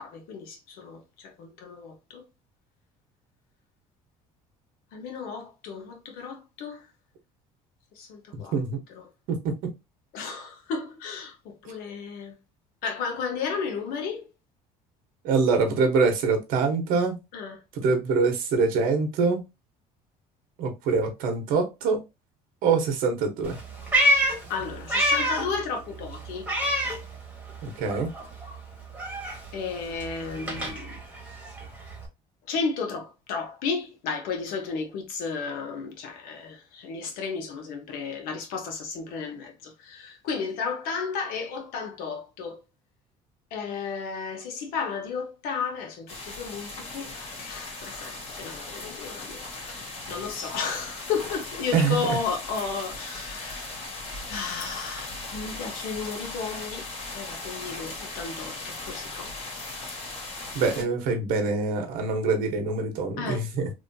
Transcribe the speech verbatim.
quindi sono, cioè contano otto, almeno otto, otto per otto, sessantaquattro. Oppure eh, quando erano i numeri? Allora, potrebbero essere ottanta, Ah, potrebbero essere cento, oppure ottantotto o sessantadue. allora, sessantadue troppo pochi. Ok? Ehm, cento tro- troppi. Dai, poi di solito nei quiz, ehm, cioè, gli estremi sono sempre, la risposta sta sempre nel mezzo. Quindi tra ottanta e ottantotto. Eh, se si parla di ottave, sono tutti due multipli. Non lo so. Io dico, ho... non mi piacciono i numeri tondi, quindi dico ottantotto, così fa. Beh, fai bene a non gradire i numeri tondi. Eh.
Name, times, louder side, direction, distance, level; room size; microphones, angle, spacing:
voice 1, 0.0-2.2 4.9-6.9 8.0-8.5 9.0-9.1 10.1-12.3 12.8-14.3 17.3-17.6 24.5-26.5 29.5-31.0 32.5-42.6 43.5-53.8 54.3-56.9 57.1-59.3 63.2-63.4, left 5 dB, 80° left, 1.2 m, -33 dB
voice 2, 15.2-17.2 17.7-19.5 20.6-22.0 22.6-23.6 27.6-28.1 51.7-52.0 60.5-63.7, right 4 dB, 70° right, 1.1 m, -24 dB
Meow, 23.4-25.6 25.9-27.6 27.9-32.1, equal, 10° right, 1.3 m, -27 dB
sound 1, 46.1-60.8, left 2 dB, 40° left, 1.7 m, -38 dB
3.1 x 2.8 x 2.7 m
cardioid pair, 125°, 15 cm